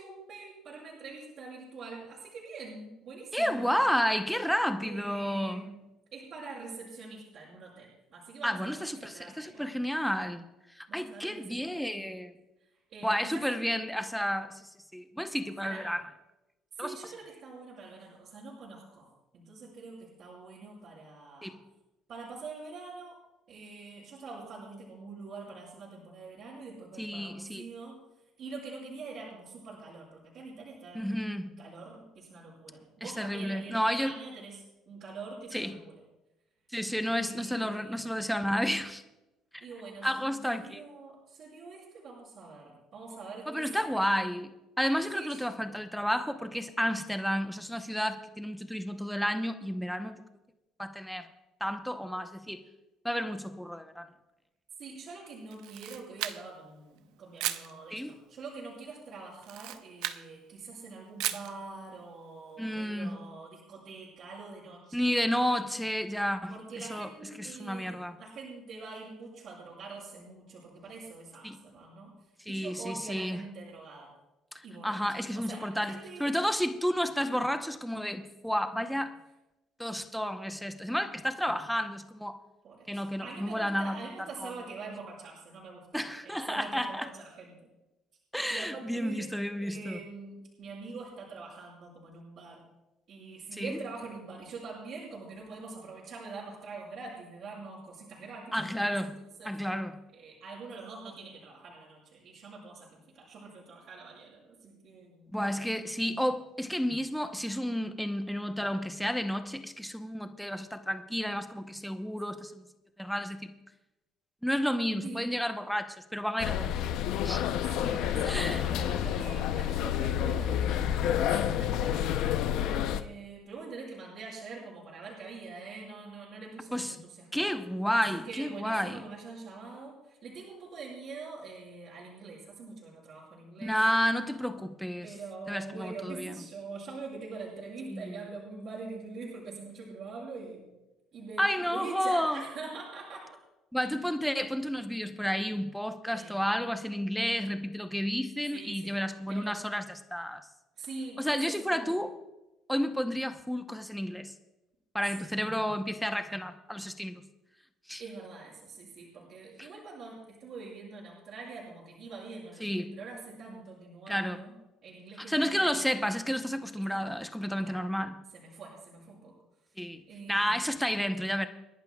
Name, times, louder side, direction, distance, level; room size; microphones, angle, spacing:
voice 1, 0.0-3.7 4.8-5.8 6.1-9.7 10.9-11.8 12.9-13.6 15.5-16.0 16.7-19.1 19.3-21.5 22.1-23.2 23.5-28.0 28.4-31.0 31.5-35.9 37.0-38.1 39.6-44.0 45.1-45.4 54.8-65.1 66.5-72.1 72.5-74.1 74.6-75.0 75.3-76.3 78.8-78.9 82.6-87.5 88.4-92.6 93.1-99.1 99.4-99.6 100.1-105.3 115.0-115.3 117.6-127.4 127.9-133.8 135.0-140.7 141.1-143.3 146.1-146.5 148.5-149.0 149.3-149.6 150.8-152.0 155.1-155.5 158.0-164.5 164.8-165.7 166.8-167.1 167.6-167.9 168.3-169.3 170.1-170.7, right 4 dB, 50° right, 5.4 m, -45 dB
voice 2, 3.3-5.6 8.4-10.4 10.8-12.3 13.0-16.0 16.8-17.0 21.4-21.6 27.0-27.6 30.9-31.6 33.0-34.1 35.5-35.8 36.7-39.0 40.0-40.8 43.5-50.2 50.8-51.3 51.6-52.6 53.0-54.1 57.9-58.2 62.6-63.2 64.9-67.1 67.4-68.2 71.4-71.6 72.5-73.4 74.8-79.1 79.8-82.4 82.9-84.0 84.4-84.5 85.9-87.1 88.3-90.0 93.5-93.8 98.5-99.2 99.4-100.0 105.3-112.6 113.0-113.5 114.4-116.9 117.2-117.4 118.2-118.6 126.7-127.0 127.3-129.0 133.6-135.1 135.5-136.3 137.9-138.1 141.4-142.4 143.7-150.4 151.2-152.1 152.7-154.3 154.9-157.2 157.9-158.0 159.6-159.7 162.6-163.0 164.1-164.4 165.2-168.2 169.8-170.0 170.3-171.5, equal, ahead, 0.9 m, -31 dB
Camera, 55.5-56.7 57.4-57.7 59.4-60.2 61.2-61.5, right 13 dB, 80° right, 0.7 m, -35 dB
sound 1, 116.4-123.0, left 10 dB, 75° left, 0.7 m, -29 dB
29.5 x 11.5 x 2.4 m
cardioid pair, 120°, 0 cm